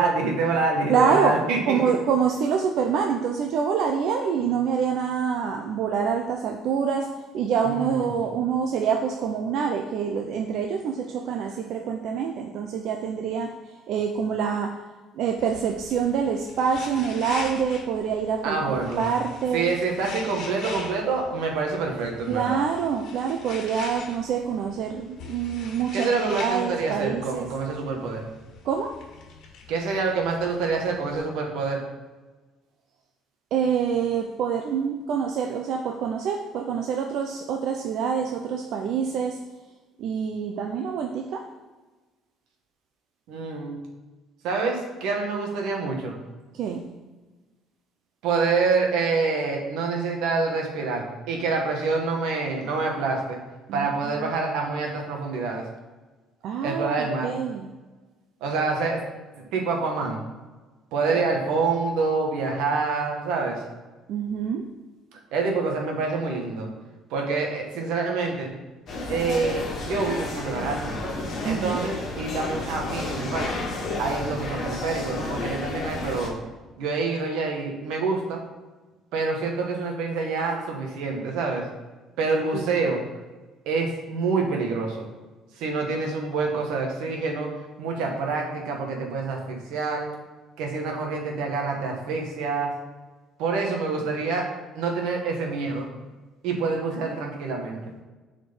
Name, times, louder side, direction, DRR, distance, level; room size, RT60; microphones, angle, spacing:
voice 1, 0.0-1.8 7.6-8.1 18.4-19.1 19.5-22.6 25.9-28.3 29.7-31.8 43.3-43.8 44.4-46.2 48.2-53.4 53.7-55.7 56.6-57.3 58.4-59.0 59.5-60.2 60.9-63.6 65.3-66.7 67.1-68.5 69.1-70.9 71.5-73.6 74.0-76.4 76.8-78.4 79.1-81.7 82.2-83.0 83.7-85.1 85.6-87.5 87.8-90.1 90.6-92.7 93.4-94.5 94.7-95.9 96.4-97.9, right 4 dB, 80° right, 1 dB, 1.9 m, -26 dB
voice 2, 0.9-1.4 1.7-13.5 13.9-14.8 15.1-19.7 22.3-27.5 28.6-29.0 33.5-39.4 40.0-41.5 46.5-46.9 53.7-53.9 54.2-54.3 56.4-57.7 64.1-64.7 71.4-71.8 82.5-82.8, right 6 dB, 60° right, 3 dB, 0.7 m, -26 dB
sound 1, 15.4-31.2, left 4 dB, 55° left, 1.8 m, -43 dB
sound 2, 68.9-76.3, left 2 dB, 40° left, 2.3 m, -31 dB
8.0 x 5.0 x 5.5 m, 1.2 s
cardioid pair, 160°, 0 cm